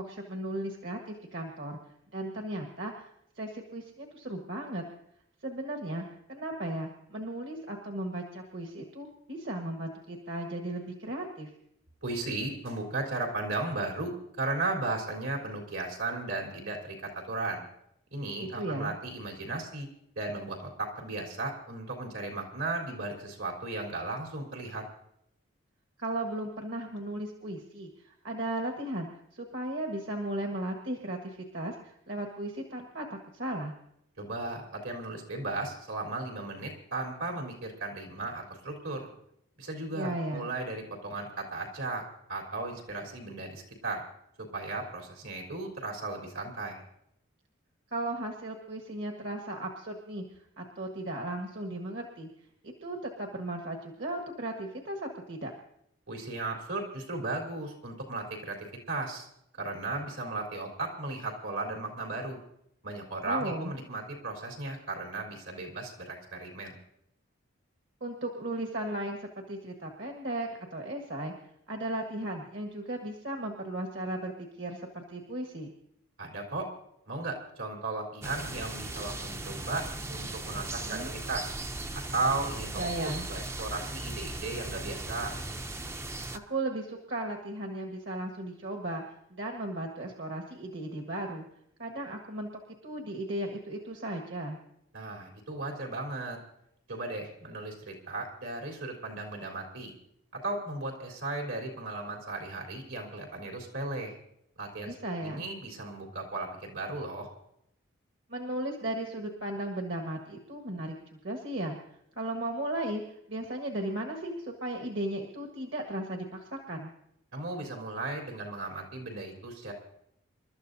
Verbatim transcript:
workshop menulis kreatif di kantor, dan ternyata sesi puisinya itu seru banget. Sebenarnya, kenapa ya menulis atau membaca puisi itu bisa membantu kita jadi lebih kreatif? Puisi membuka cara pandang baru karena bahasanya penuh kiasan dan tidak terikat aturan. Ini Gitu akan ya. melatih imajinasi dan membuat otak terbiasa untuk mencari makna di balik sesuatu yang gak langsung terlihat. Kalau belum pernah menulis puisi, ada latihan supaya bisa mulai melatih kreativitas lewat puisi tanpa takut salah. Coba latihan menulis bebas selama lima menit tanpa memikirkan rima atau struktur. Bisa juga Ya, ya. mulai dari potongan kata acak atau inspirasi benda di sekitar, supaya prosesnya itu terasa lebih santai. Kalau hasil puisinya terasa absurd nih atau tidak langsung dimengerti, itu tetap bermanfaat juga untuk kreativitas atau tidak? Puisi yang absurd justru bagus untuk melatih kreativitas, karena bisa melatih otak melihat pola dan makna baru. Banyak orang itu Oh, menikmati prosesnya karena bisa bebas bereksperimen. untuk lulisan lain seperti cerita pendek atau esai, ada latihan yang juga bisa memperluas cara berpikir seperti puisi. Ada kok, mau nggak contoh latihan yang bisa langsung dicoba untuk mengasah kreativitas? Atau lebih Ya, fokus ya. ke eksplorasi ide-ide yang gak biasa? Aku lebih suka latihan yang bisa langsung dicoba dan membantu eksplorasi ide-ide baru. Kadang aku mentok itu di ide yang itu-itu saja. Nah, itu wajar banget. Coba deh menulis cerita dari sudut pandang benda mati, atau membuat esai dari pengalaman sehari-hari yang kelihatannya itu sepele. Latihan Bisa seperti ya? ini bisa membuka pola pikir baru loh. Menulis dari sudut pandang benda mati itu menarik juga sih ya. Kalau mau mulai, biasanya dari mana sih supaya idenya itu tidak terasa dipaksakan? Kamu bisa mulai dengan mengamati benda itu secara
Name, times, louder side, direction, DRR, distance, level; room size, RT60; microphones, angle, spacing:
voice 1, 0.0-1.8 2.1-3.1 3.3-4.8 5.4-11.5 18.4-18.9 26.0-33.7 39.9-40.5 47.9-52.3 52.6-55.5 63.2-63.7 68.0-71.3 71.7-75.7 80.8-81.1 82.7-83.3 86.3-89.0 89.3-91.4 91.8-92.5 92.8-94.6 104.8-105.5 108.3-111.0 111.2-111.7 112.2-116.9, right 1 dB, 60° right, 2 dB, 1.5 m, -36 dB
voice 2, 12.0-17.7 18.1-19.9 20.2-24.9 34.2-39.1 39.6-44.0 44.4-46.8 56.1-59.3 59.6-62.4 62.8-66.8 76.2-76.7 77.1-81.6 81.9-85.4 94.9-96.4 96.9-99.9 100.3-104.2 104.6-105.0 105.2-107.3 117.3-119.7, right 2 dB, 85° right, 0 dB, 3.8 m, -36 dB
birds singing in the autumn forest - rear, 78.2-86.4, right 2 dB, 15° right, 0.4 m, -38 dB
28.5 x 13.0 x 2.7 m, 0.76 s
head